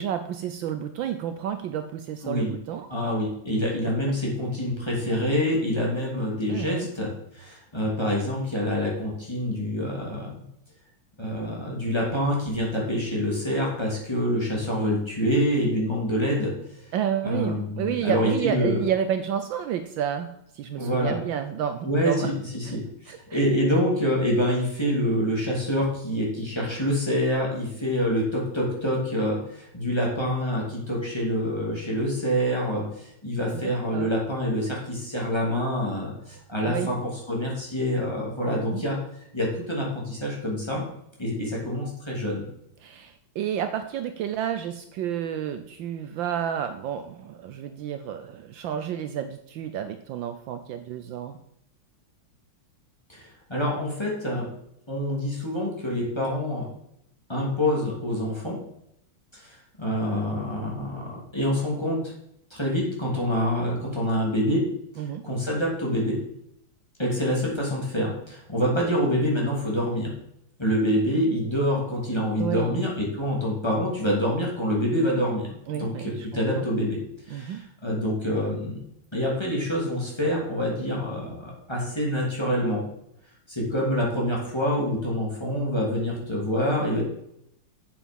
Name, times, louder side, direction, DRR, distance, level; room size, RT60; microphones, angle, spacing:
voice 1, 0.0-2.9 6.5-6.9 16.9-22.3 22.7-22.8 23.1-23.2 33.5-34.1 36.6-36.9 38.5-38.8 42.8-51.4 65.0-65.2 72.4-72.8 75.7-76.3 76.6-76.7 77.3-77.6, right 9 dB, 75° right, 8 dB, 1.3 m, -30 dB
voice 2, 2.9-7.1 7.3-10.4 11.2-16.5 17.2-18.8 20.8-21.2 21.8-39.0 39.3-40.8 41.2-42.5 53.1-54.5 54.9-56.7 57.3-58.6 59.3-62.1 62.5-64.6 64.9-66.2 67.0-70.1 70.6-75.5 75.7-77.0 77.3-78.8 79.1-82.8 83.5-87.0, equal, 10° left, -3 dB, 2.8 m, -26 dB
8.5 x 7.2 x 5.3 m, 0.75 s
omnidirectional pair, 2.3 m